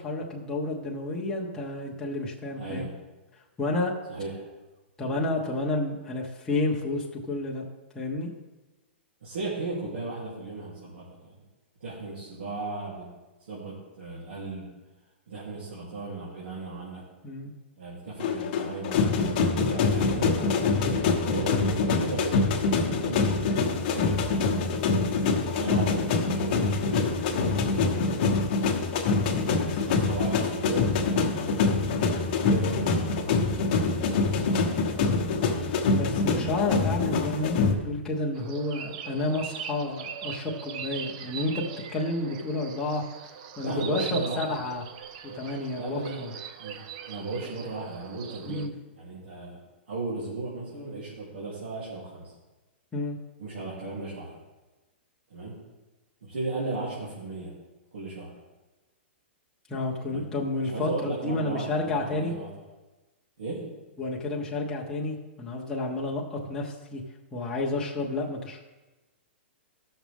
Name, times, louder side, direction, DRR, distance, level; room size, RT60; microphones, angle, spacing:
voice 1, 0.0-2.9 3.6-3.9 5.0-7.6 7.9-8.3 17.2-17.5 35.9-43.0 43.6-44.8 45.2-46.3 48.5-48.7 52.9-53.2 59.7-62.3 64.0-67.0 67.3-68.6, left 2 dB, 10° left, -3 dB, 1.1 m, -30 dB
voice 2, 2.6-2.9 4.1-4.5 9.2-11.4 11.8-13.1 13.4-14.7 15.3-17.0 17.8-20.5 21.2-24.6 25.4-28.1 28.5-28.7 29.6-31.7 32.1-33.4 33.9-35.1 43.6-44.5 45.8-46.2 46.6-46.8 47.1-48.6 49.0-49.6 49.9-52.3 53.4-54.3 55.3-55.5 56.2-57.6 57.9-58.3 60.1-60.2 60.6-62.5 63.4-63.7, right 3 dB, 80° right, -8 dB, 2.8 m, -36 dB
sound 1, 18.2-37.7, left 4 dB, 40° left, 1.1 m, -25 dB
sound 2, 38.4-48.7, right 8 dB, 35° right, 0.5 m, -41 dB
15.0 x 6.3 x 3.5 m, 1.1 s
hypercardioid pair, 165°, 6 cm